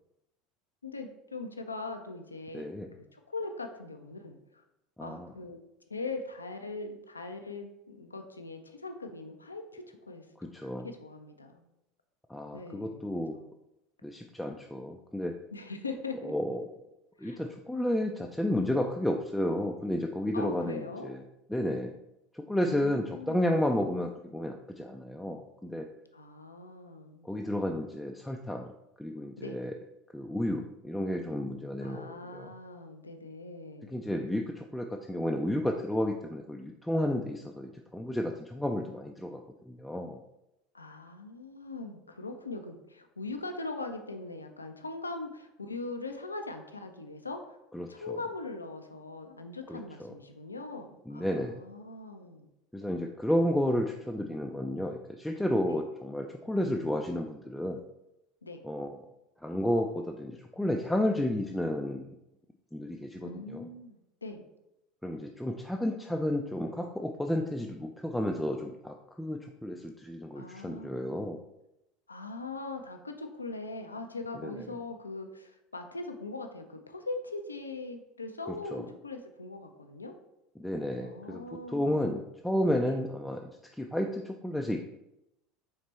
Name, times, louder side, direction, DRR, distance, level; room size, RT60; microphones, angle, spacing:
voice 1, 0.8-2.7 3.1-4.6 5.0-5.6 5.9-10.2 10.6-11.6 12.5-13.5 15.5-16.3 17.2-17.4 20.3-21.2 22.7-23.4 26.1-27.3 29.4-29.6 31.8-34.0 40.7-47.6 47.9-52.4 55.6-55.8 58.4-58.6 63.2-64.4 70.4-70.9 72.1-80.1 80.9-82.1 82.8-83.0, left 3 dB, 85° left, 6 dB, 0.4 m, -41 dB
voice 2, 2.5-2.9 5.0-5.3 10.4-10.9 12.3-13.4 14.0-15.3 16.2-16.7 17.2-21.2 21.5-22.0 22.3-25.9 27.2-28.7 29.0-29.7 30.1-32.5 33.9-40.2 47.7-48.2 49.7-50.1 51.1-51.6 52.7-57.8 58.6-58.9 59.4-62.1 62.7-63.7 65.0-71.4 74.4-74.5 78.5-78.8 80.6-81.4 81.7-83.5 83.8-84.8, left 1 dB, 5° left, 2 dB, 0.3 m, -32 dB
4.4 x 3.2 x 3.1 m, 0.89 s
figure-of-eight pair, 75°, 0 cm